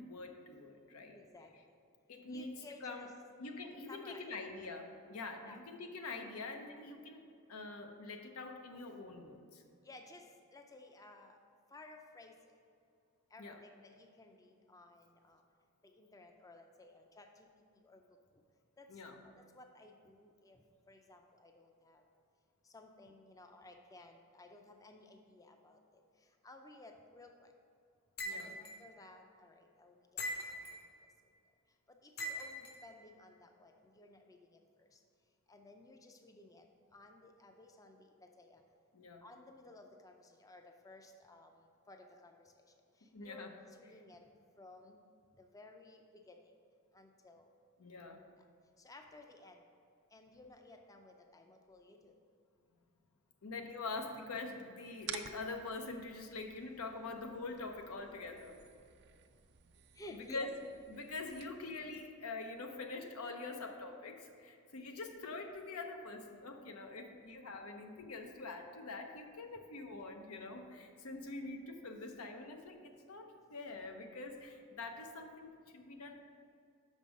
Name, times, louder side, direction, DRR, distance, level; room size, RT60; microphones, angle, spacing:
voice 1, 0.0-1.2 1.5-1.6 2.1-3.1 3.4-7.2 7.5-9.6 13.4-13.6 18.9-19.3 28.2-28.5 38.9-39.2 43.1-43.6 47.8-48.2 53.4-58.6 60.3-60.5 60.9-76.2, left 3 dB, 90° left, 4 dB, 0.8 m, -45 dB
voice 2, 1.1-1.5 2.3-3.1 3.9-4.3 5.4-5.6 9.8-10.2 10.5-11.4 11.7-12.3 13.3-15.4 15.8-17.5 17.8-18.0 18.8-18.9 19.2-20.6 20.9-22.0 22.7-26.0 26.4-27.5 28.3-30.2 30.7-30.8 31.9-34.6 35.5-36.6 36.9-38.6 39.2-41.5 41.9-42.5 43.2-43.5 43.8-44.2 44.6-45.0 45.4-46.5 46.9-47.5 48.8-49.6 50.1-52.2 60.0-60.5, left 2 dB, 15° left, 4 dB, 0.4 m, -56 dB
sound 1, 28.2-28.8 30.2-30.8 32.2-32.8, equal, 50° left, 0.9 m, -41 dB
sound 2, 55.0-62.0, right 9 dB, 55° right, 0.4 m, -52 dB
6.1 x 5.3 x 6.3 m, 2.4 s
head